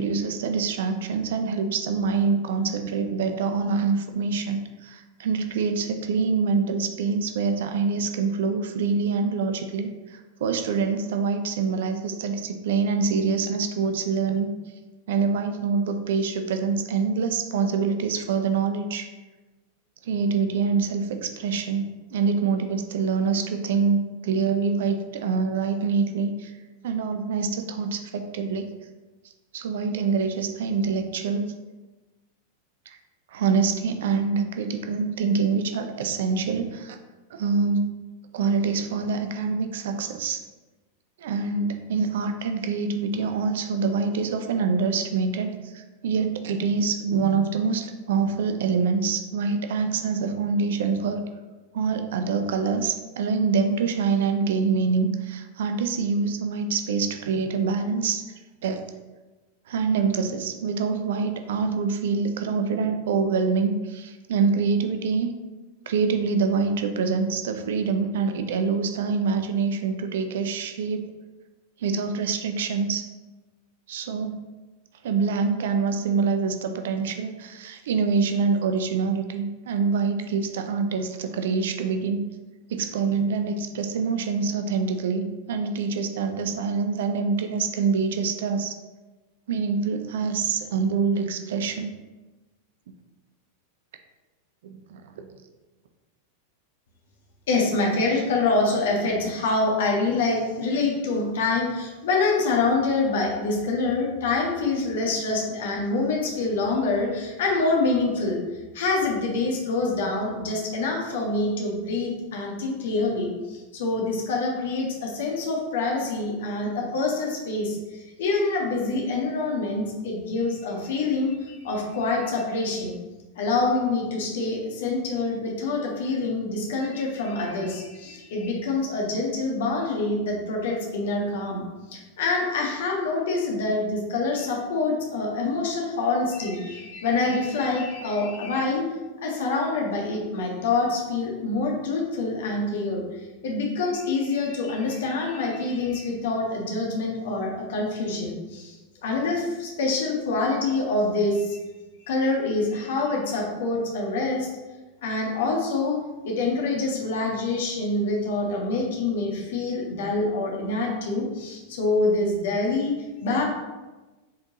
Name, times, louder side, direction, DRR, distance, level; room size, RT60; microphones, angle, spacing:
voice 1, 0.0-14.5 15.1-19.1 20.0-26.5 26.8-28.7 29.5-31.6 32.9-33.0 33.3-37.0 37.3-38.0 38.3-40.4 41.2-51.2 51.7-58.2 58.6-58.8 59.7-65.3 65.9-71.1 71.8-73.0 73.9-74.4 75.0-82.3 82.7-88.8 89.5-91.9 94.6-95.3, right 5 dB, 60° right, 6 dB, 0.6 m, -25 dB
voice 2, 97.5-108.4 108.7-123.0 123.3-131.6 131.9-138.9 139.2-143.0 143.4-151.6 152.1-154.5 155.0-156.0 156.2-162.9 163.2-163.4, left 3 dB, 55° left, -1 dB, 1.6 m, -26 dB
7.3 x 4.4 x 3.0 m, 1.2 s
figure-of-eight pair, 90°, 0 cm